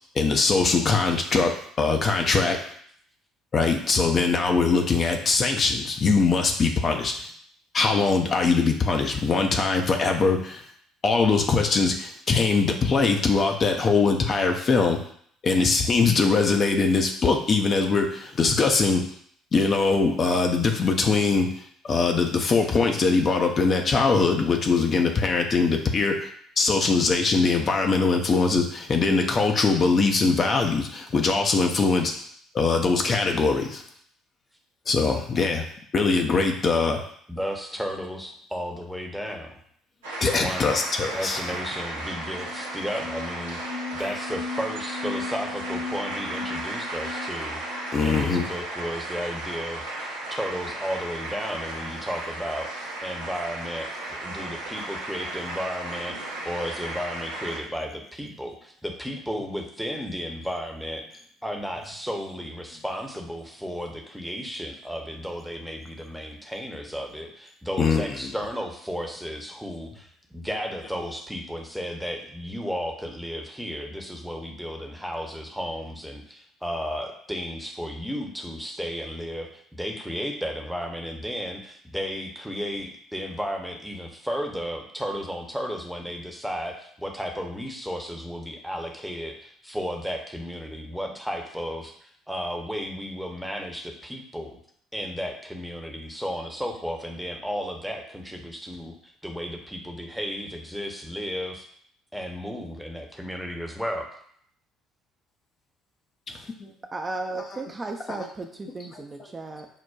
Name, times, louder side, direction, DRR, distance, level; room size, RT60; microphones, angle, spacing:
voice 1, 0.1-2.6 3.5-7.1 7.7-10.6 11.0-15.0 15.4-19.0 19.5-21.5 21.8-26.3 26.6-32.1 32.5-33.8 34.9-35.7 35.9-37.0 40.2-41.4 47.9-48.5 67.8-68.3 106.6-106.7 108.1-108.2, left 4 dB, 40° left, 3 dB, 0.4 m, -22 dB
voice 2, 37.3-39.5 40.4-40.8 41.1-43.6 43.9-94.6 94.9-101.6 102.1-104.1, equal, ahead, 2 dB, 0.7 m, -34 dB
sound 1, 40.0-57.6, right 2 dB, 80° right, 0.6 m, -35 dB
sound 2, 42.2-47.9, left 4 dB, 60° left, 1.0 m, -37 dB
voice 3, 106.9-109.7, right 3 dB, 25° right, 3 dB, 0.4 m, -35 dB
5.5 x 2.1 x 2.3 m, 0.62 s
figure-of-eight pair, 55°, 0 cm